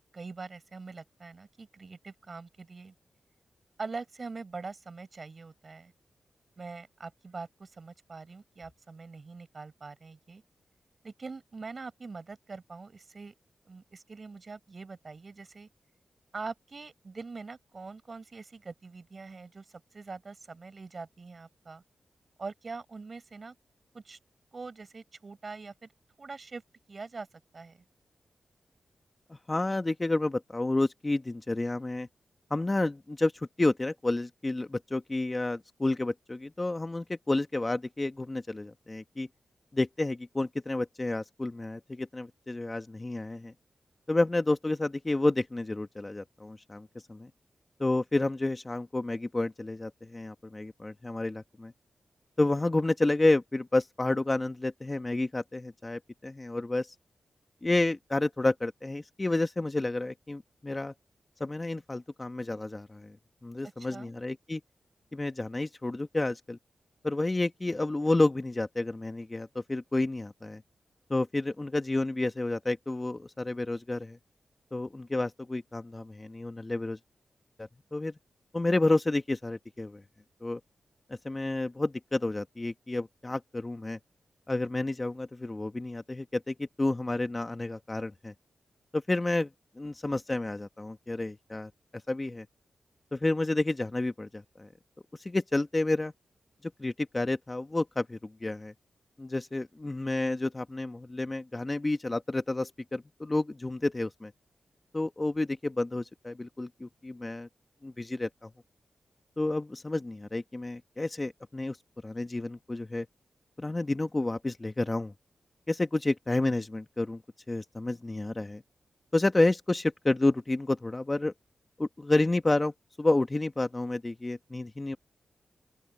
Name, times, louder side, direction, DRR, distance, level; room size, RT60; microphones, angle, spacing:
voice 1, 0.0-2.9 3.8-5.9 6.6-10.4 11.0-13.3 13.7-15.7 16.3-21.8 22.4-23.5 23.9-24.2 24.5-25.9 26.2-26.6 26.9-27.3 27.5-27.8 63.8-64.1, right 4 dB, 50° right, 7.6 m, -43 dB
voice 2, 29.5-32.1 32.5-33.3 33.6-39.3 39.7-43.5 44.1-47.3 47.8-51.7 52.4-56.9 57.6-60.9 61.4-63.2 63.4-64.6 65.1-66.6 67.0-70.6 71.1-74.2 74.7-77.0 77.6-78.1 78.5-80.0 80.4-80.6 81.1-84.0 84.5-88.3 88.9-89.5 89.8-91.7 92.1-92.5 93.1-94.7 95.2-96.1 96.6-98.7 99.2-104.3 104.9-107.5 107.8-108.5 109.4-111.8 112.0-113.1 113.6-115.1 115.7-117.2 117.5-118.6 119.1-121.3 121.8-122.7 123.0-125.0, left 2 dB, 25° left, 1.7 m, -30 dB
open air
cardioid pair, 55°, 0 cm